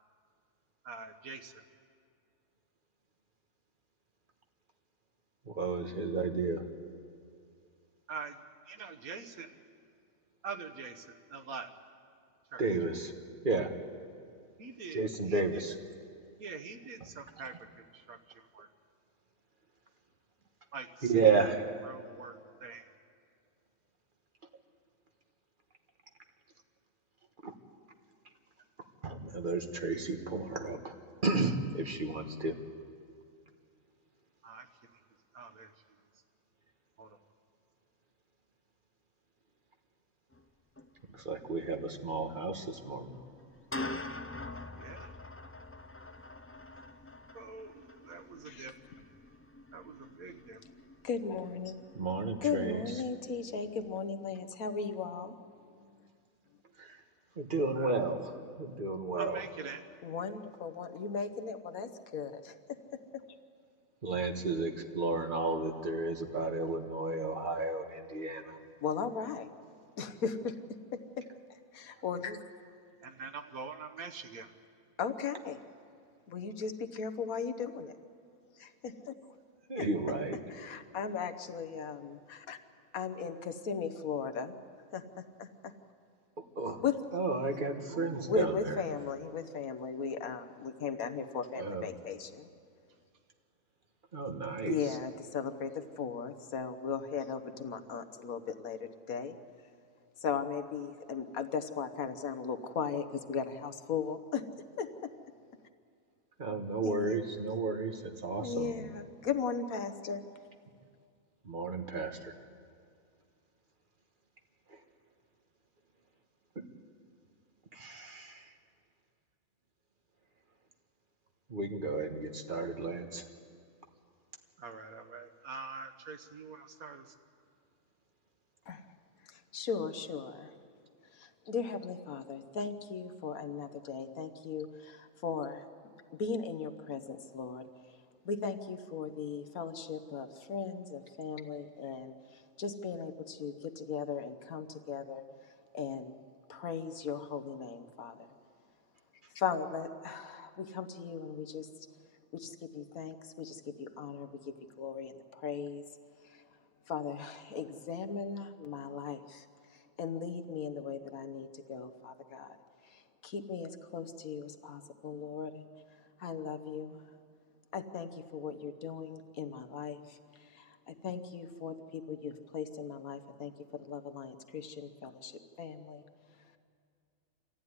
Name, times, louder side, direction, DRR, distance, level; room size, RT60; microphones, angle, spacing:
voice 1, 0.8-1.6 8.1-9.6 10.4-11.7 12.5-12.7 14.6-15.6 16.4-18.7 20.7-21.3 21.8-22.9 34.4-35.0 35.3-35.7 37.0-37.2 44.7-45.1 47.3-48.8 49.7-50.6 57.8-58.0 59.1-59.8 73.0-74.6 87.9-88.4 124.6-127.1, right 5 dB, 90° right, 7 dB, 1.6 m, -45 dB
voice 2, 5.4-6.6 12.6-13.1 13.4-13.7 14.9-15.7 21.0-21.7 27.4-27.5 29.0-30.9 31.2-32.6 41.1-43.2 51.9-52.8 56.8-57.0 57.4-59.4 64.0-68.6 79.7-80.4 86.4-86.8 87.1-88.8 91.6-91.9 94.1-95.0 106.4-108.7 111.4-112.3 114.7-114.8 116.5-116.6 117.7-118.5 121.5-123.2, right 3 dB, 40° right, 5 dB, 1.6 m, -33 dB
sound 1, 40.3-40.5 40.8-40.9 42.3-42.4 43.4-52.5, left 2 dB, 20° left, 0.4 m, -45 dB
voice 3, 51.0-51.9 52.4-55.4 55.8-56.1 60.0-63.2 68.8-69.5 70.0-70.5 70.9-72.4 75.0-75.6 76.3-77.9 78.5-79.3 79.8-79.9 80.5-82.6 82.9-84.5 84.9-85.7 86.8-87.0 88.3-92.5 94.6-99.4 100.2-104.5 104.8-105.1 106.8-107.2 108.4-110.2 128.7-128.9 129.2-130.5 131.1-135.6 136.2-138.0 138.2-146.1 146.5-148.3 149.3-151.7 152.3-155.8 156.2-156.4 156.9-162.6 162.8-165.6 166.2-167.0 167.7-176.0, left 6 dB, 90° left, 8 dB, 1.5 m, -38 dB
25.5 x 14.5 x 9.7 m, 2.3 s
omnidirectional pair, 1.4 m